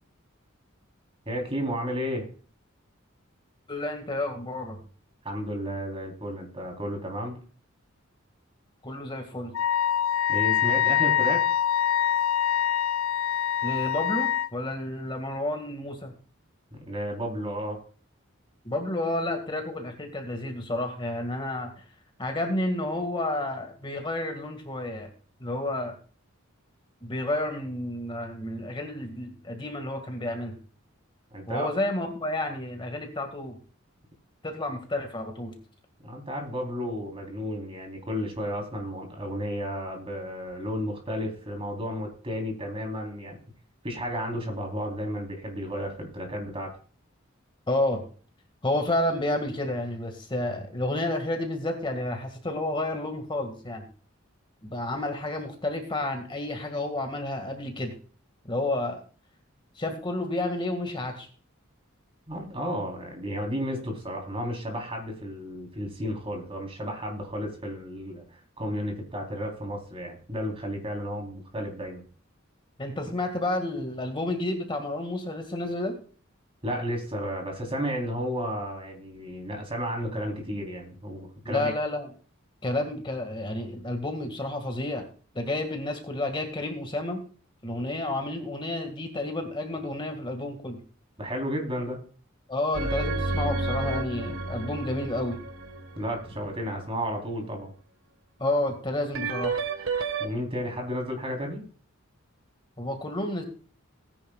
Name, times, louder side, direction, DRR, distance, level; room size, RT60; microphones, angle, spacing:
voice 1, 1.3-2.3 5.2-7.4 10.3-11.4 16.7-17.8 31.3-31.7 36.0-43.4 43.8-46.7 62.3-72.0 76.6-81.7 91.2-92.0 96.0-97.7 100.2-101.7, equal, 30° right, 2 dB, 3.8 m, -32 dB
voice 2, 3.7-4.8 8.8-9.5 13.6-16.1 18.6-21.8 22.2-25.1 25.4-26.0 27.0-30.6 31.5-33.6 34.4-35.5 47.7-48.0 48.6-53.8 54.6-57.9 58.5-59.0 59.8-61.3 72.8-75.9 81.4-82.1 82.6-85.1 85.4-87.2 87.6-90.8 92.5-95.4 98.4-99.6 102.8-103.4, left 1 dB, 25° left, 4 dB, 2.0 m, -30 dB
Wind instrument woodwind instrument, 9.5-14.5, left 10 dB, 85° left, 0.4 m, -24 dB
sound 1, 92.7-96.8 99.1-100.3, right 3 dB, 85° right, 1.5 m, -31 dB
19.0 x 10.0 x 2.4 m, 0.41 s
head